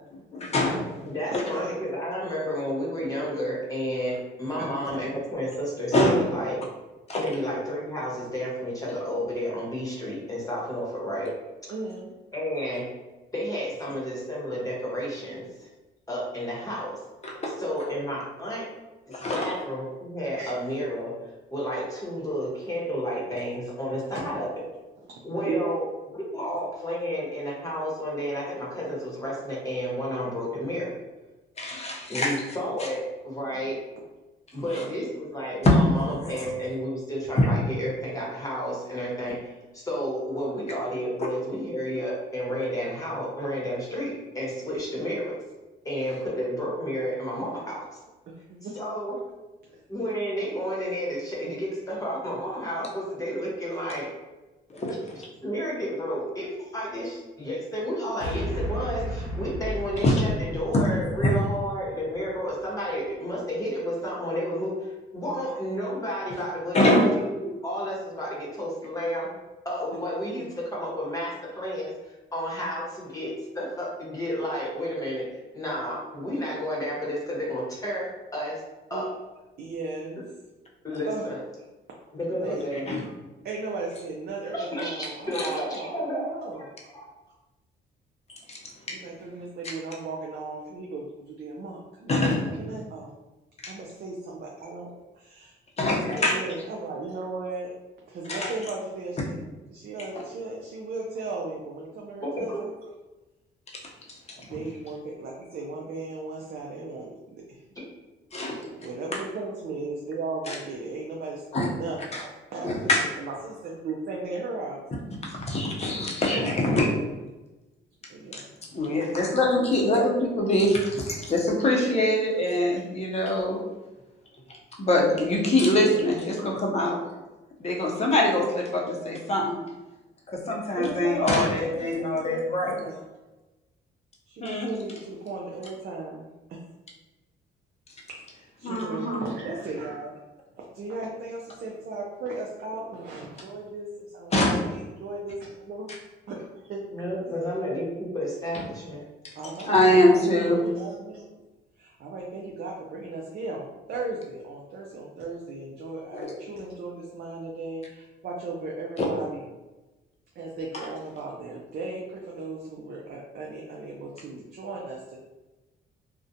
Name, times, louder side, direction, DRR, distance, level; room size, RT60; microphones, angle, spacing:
voice 1, 0.3-1.0 1.3-1.4 5.9-6.2 7.1-7.2 17.2-17.5 19.1-19.4 31.6-32.3 34.7-34.9 35.6-35.8 36.4-36.5 37.4-37.5 54.7-55.3 60.0-60.2 61.2-61.4 66.7-67.1 82.9-83.0 88.5-88.6 92.1-92.4 93.6-93.7 95.8-96.4 98.3-98.5 104.3-104.4 108.3-108.6 110.5-110.6 111.5-111.7 112.1-112.2 112.6-113.0 115.3-116.8 118.3-118.4 118.7-123.6 124.8-127.0 127.6-129.5 130.3-132.7 134.4-134.7 138.6-139.3 144.3-144.5 148.5-148.6 149.7-150.6 156.1-156.3 159.0-159.1, left 1 dB, 35° left, -1 dB, 0.6 m, -23 dB
voice 2, 1.0-6.6 7.2-11.3 12.3-12.8 13.3-15.7 16.1-17.0 17.6-18.7 19.1-21.1 21.5-24.5 25.2-25.9 26.1-30.9 32.1-33.8 34.5-45.4 45.8-47.8 48.7-49.1 49.9-54.1 55.1-69.3 69.6-70.4 70.7-75.2 75.5-78.6 78.9-79.0 80.8-81.4 82.1-82.9 84.5-85.0 85.3-85.7 85.9-86.3 86.5-87.1 102.2-102.7 146.9-149.0, equal, 15° left, -5 dB, 1.0 m, -31 dB
voice 3, 11.7-12.1 20.3-20.5 24.1-24.2 25.1-25.8 48.3-48.8 49.6-49.8 65.2-65.5 67.6-67.7 78.9-79.1 79.6-80.2 81.0-81.3 82.4-82.7 83.0-83.1 83.4-86.6 88.9-92.2 92.6-93.1 93.7-95.6 96.0-97.7 98.1-99.4 99.7-102.7 104.4-107.6 108.8-114.8 116.3-116.6 118.1-119.1 119.6-119.8 125.8-126.1 128.8-129.0 130.8-133.0 134.3-136.6 138.1-140.2 140.5-145.9 146.3-146.9 147.2-147.4 149.4-151.4 151.8-159.4 160.3-165.2, right 3 dB, 50° right, -2 dB, 0.4 m, -36 dB
sound 1, 58.2-62.6, equal, 85° left, 0.8 m, -35 dB
2.4 x 2.1 x 2.7 m, 1.1 s
cardioid pair, 90°, 20 cm